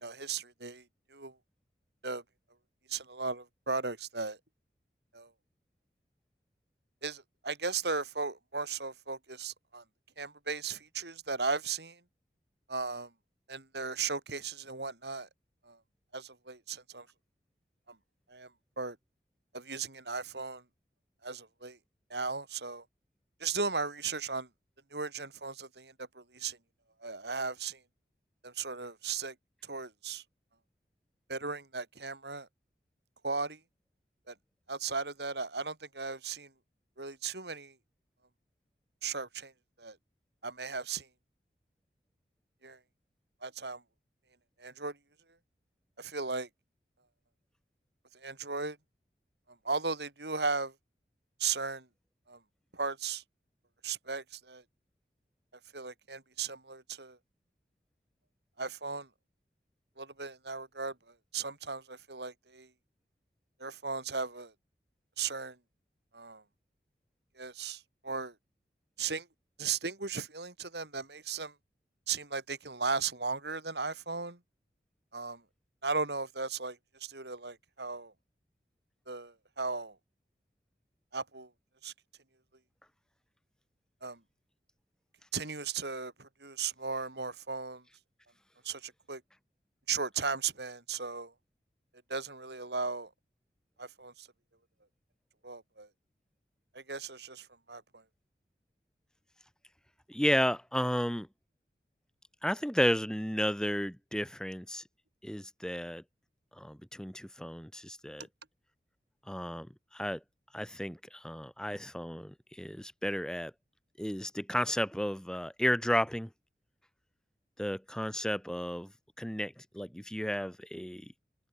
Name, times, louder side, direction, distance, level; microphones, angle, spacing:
voice 1, 0.0-0.8 1.1-1.3 2.0-2.2 2.9-4.4 5.1-5.3 7.0-9.8 10.2-12.0 12.7-13.1 13.5-15.3 15.7-15.8 16.1-17.1 18.3-18.5 18.8-19.0 19.5-20.6 21.2-21.8 22.1-22.8 23.4-24.5 24.9-26.6 27.0-27.8 28.4-29.3 29.6-30.2 31.3-32.5 33.2-33.6 34.3-34.4 34.7-36.5 37.0-37.7 39.0-39.5 39.8-40.0 40.4-41.1 42.6-42.8 43.4-43.8 44.6-45.0 46.0-46.5 48.1-48.8 49.6-50.7 51.4-51.9 52.3-52.4 52.7-53.2 53.8-54.6 55.7-57.2 58.6-59.1 60.0-60.9 61.3-62.7 63.6-64.5 65.2-65.6 66.1-66.4 67.4-68.3 69.0-69.3 69.6-71.5 72.1-74.4 75.1-75.4 75.8-78.1 79.1-79.9 81.1-81.5 81.8-81.9 84.0-84.2 85.3-87.8 88.6-89.2 89.9-91.3 92.1-93.1 93.8-94.3 95.4-95.9 96.7-98.0, right 4 dB, 75° right, 4.3 m, -36 dB
voice 2, 100.1-101.3 102.4-104.8 105.2-106.0 106.5-108.3 109.3-109.7 109.9-110.2 110.5-113.5 114.0-116.3 117.6-118.9 119.2-121.1, equal, 5° left, 4.2 m, -33 dB
head